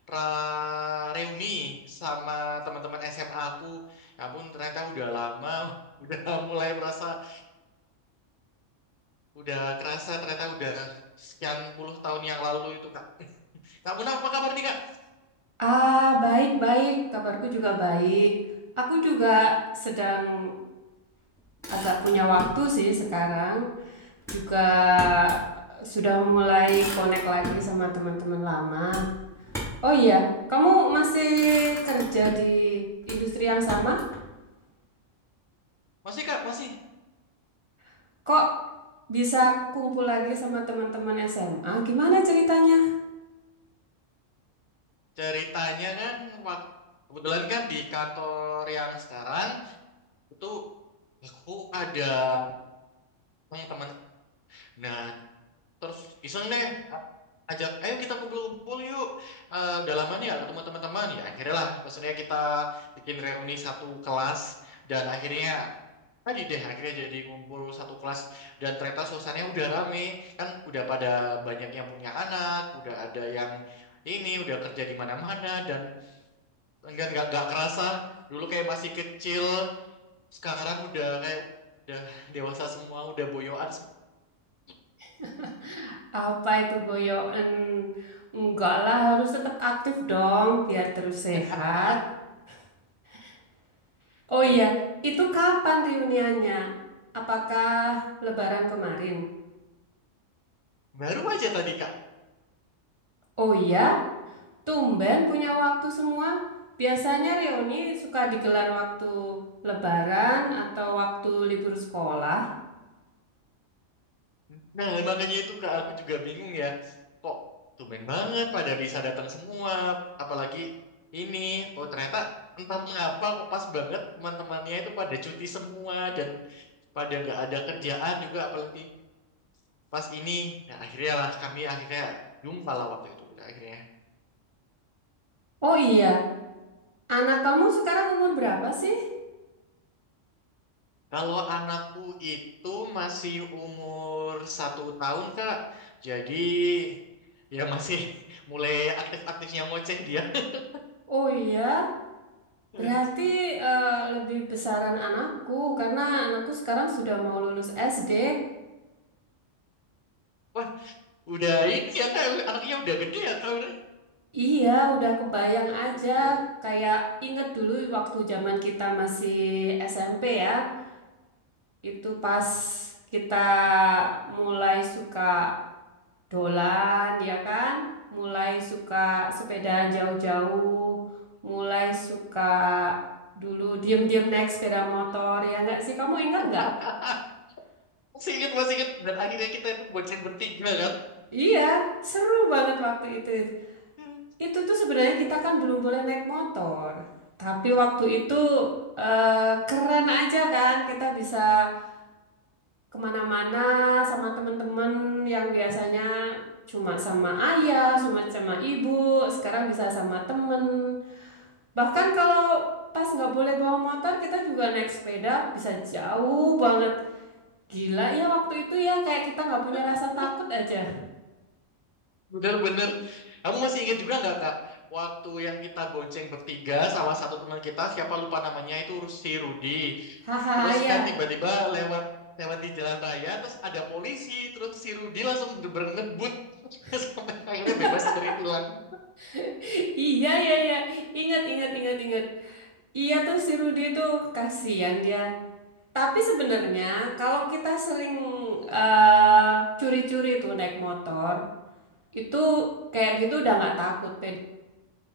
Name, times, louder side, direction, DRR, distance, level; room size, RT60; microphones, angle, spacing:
voice 1, 0.1-5.7 6.0-7.4 9.4-13.0 13.6-14.8 36.0-36.8 45.2-46.6 47.1-49.8 50.4-50.6 51.2-52.5 53.5-53.9 54.5-55.1 55.8-57.0 57.5-65.7 66.3-75.9 76.8-78.0 78.3-79.7 80.4-81.4 81.9-83.8 91.9-92.0 94.5-94.6 100.9-101.9 114.5-116.7 117.2-117.4 117.8-120.7 121.1-122.3 122.6-126.7 127.0-128.9 129.9-133.8 141.1-142.4 142.6-147.0 147.5-150.6 152.7-153.0 160.5-160.9 161.3-163.7 166.1-166.3 186.4-187.1 188.1-191.0 194.0-194.2 219.7-219.8 220.2-220.3 222.3-230.2 230.6-232.0 232.4-236.4 236.9-237.1 237.5-238.7 241.5-241.7, left 3 dB, 50° left, 4 dB, 0.7 m, -31 dB
voice 2, 15.6-18.4 18.8-20.6 21.7-29.1 29.8-34.0 38.3-38.5 39.1-42.9 85.0-92.0 92.5-92.6 93.1-93.3 94.3-94.7 95.0-96.7 97.1-99.2 103.4-104.0 104.7-106.4 106.8-112.5 135.6-136.2 137.1-139.1 151.1-151.9 152.8-158.4 164.3-170.6 171.8-175.5 176.3-177.9 178.1-181.0 181.4-182.9 183.4-186.6 191.3-193.5 194.4-197.0 197.4-201.7 202.9-206.5 206.7-211.4 211.8-212.6 212.9-217.0 217.7-221.0 230.3-231.1 236.8-236.9 237.8-238.3 239.2-242.7 242.9-245.3 245.9-251.4 252.1-252.7 252.9-254.4, right 1 dB, 35° right, -2 dB, 0.5 m, -25 dB
Motor vehicle (road), 21.4-22.6 24.2-25.5 25.9-26.0 26.3-27.7 28.9-29.9 30.7-31.0 31.3-32.6 33.0-34.2, equal, ahead, 1.0 m, -36 dB
7.2 x 3.4 x 4.1 m, 1.1 s
omnidirectional pair, 1.3 m